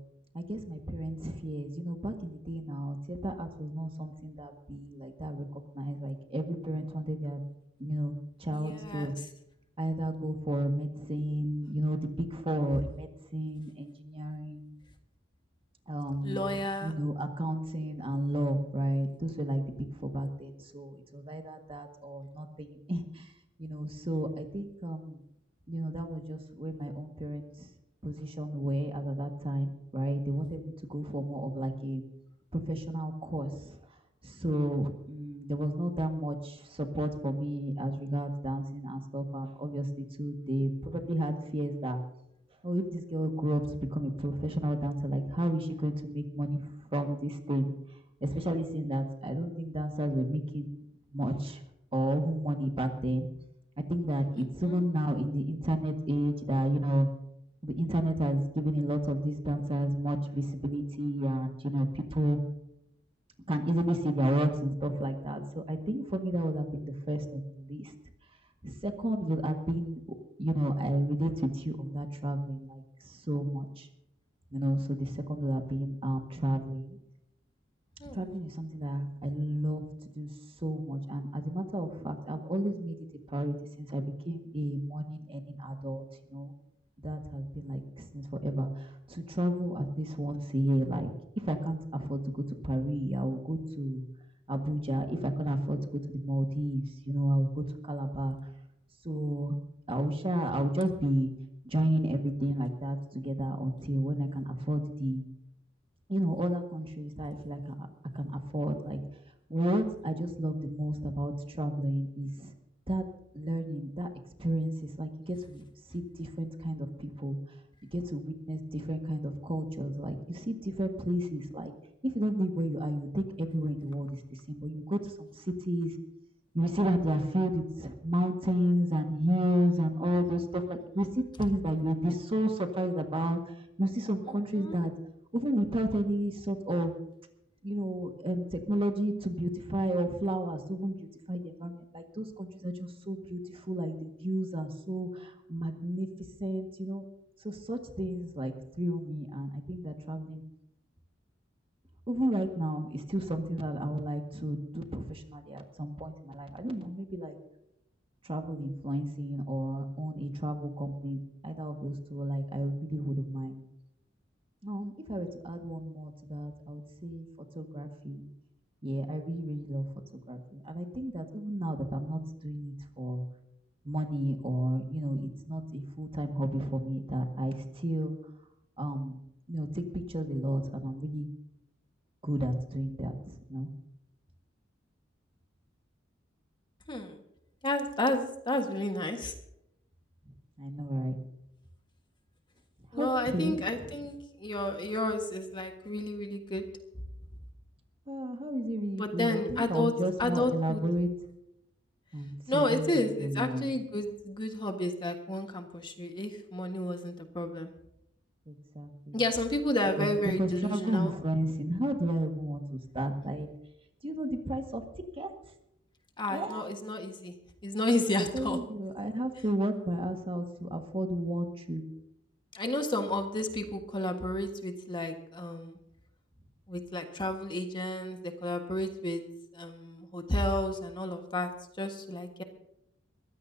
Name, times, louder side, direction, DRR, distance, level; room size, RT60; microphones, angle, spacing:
voice 1, 0.3-7.4 7.8-8.1 8.4-9.1 9.8-14.7 15.9-23.3 23.6-25.2 25.7-27.7 28.0-32.0 32.5-33.8 34.2-42.0 42.6-47.7 48.2-50.8 51.1-51.6 51.9-53.3 53.9-57.1 57.6-62.4 63.5-67.9 68.6-70.0 70.4-73.9 74.5-77.0 78.1-79.8 80.1-80.3 80.6-82.9 83.3-86.0 86.3-86.5 87.0-91.1 91.4-94.0 94.5-98.4 99.0-99.6 99.9-101.3 101.6-105.2 106.1-107.9 108.1-109.0 109.5-112.5 112.9-113.0 113.3-114.1 114.4-117.4 117.9-121.7 122.0-125.9 126.5-134.9 135.3-136.9 137.6-146.1 146.4-147.0 147.4-150.4 152.1-157.4 158.2-163.6 164.6-167.3 167.5-168.3 168.8-169.9 170.3-173.2 173.8-178.1 178.8-179.2 179.5-181.3 182.2-183.7 190.6-191.2 192.9-193.6 198.1-201.1 202.1-203.7 208.5-209.2 210.0-213.5 214.0-214.8 215.2-215.3 216.3-216.7 218.1-221.8, right 1 dB, 30° right, 5 dB, 1.7 m, -32 dB
voice 2, 8.5-9.1 16.2-16.9 54.4-54.8 78.0-78.3 134.6-134.8 186.9-187.2 187.6-189.3 192.9-196.6 198.9-199.9 200.2-200.8 202.5-207.7 209.1-211.1 216.2-217.3 217.6-218.6 222.5-225.8 226.7-229.2 229.5-231.5 231.8-232.4, left 1 dB, 25° left, 5 dB, 1.5 m, -32 dB
22.5 x 16.0 x 2.7 m, 0.80 s
head